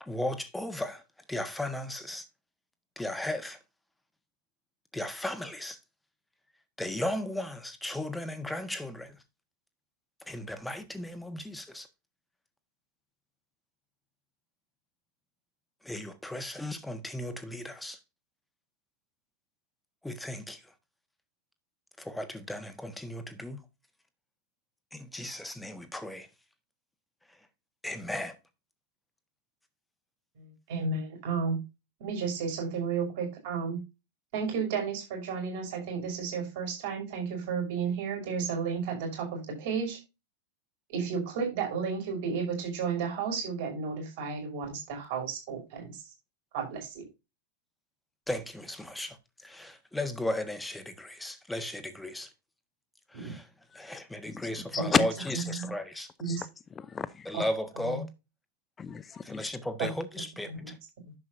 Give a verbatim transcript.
watch over their finances, their health, their families, the young ones, children and grandchildren, in the mighty name of Jesus. May your presence continue to lead us. We thank you for what you've done and continue to do. In Jesus' name we pray. Amen. Amen. Um, let me just say something real quick. Um, thank you, Dennis, for joining us. I think this is your first time. Thank you for being here. There's a link at the top of the page. If you click that link, you'll be able to join the house. You'll get notified once the house opens. God bless you. Thank you, Miz Marsha. Let's go ahead and share the grace. Let's share the grace. May the grace of our Lord Jesus Christ, the love of God, the fellowship of the Holy Spirit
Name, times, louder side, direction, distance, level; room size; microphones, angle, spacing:
voice 1, 0.0-1.0 1.3-2.3 3.0-3.6 4.9-5.8 6.8-9.2 10.3-11.9 15.8-18.0 20.0-20.6 22.0-23.6 24.9-26.3 27.8-28.3 48.3-49.2 49.4-52.3 53.1-53.4 53.7-55.1 55.5-56.1 57.3-58.1 59.2-60.8, left 1 dB, 5° left, 1.4 m, -36 dB
voice 2, 30.4-31.6 32.0-33.8 34.3-40.0 40.9-46.1 46.5-47.1 53.1-53.3 54.8-54.9 55.5-55.7 56.2-56.4 57.7-58.0 59.8-60.0 60.5-60.7 61.0-61.1, right 5 dB, 50° right, 5.9 m, -33 dB
voice 3, 54.2-55.7 56.3-56.5 56.8-57.3 58.8-59.5, left 6 dB, 20° left, 0.7 m, -32 dB
10.5 x 7.4 x 2.7 m
figure-of-eight pair, 90°, 0 cm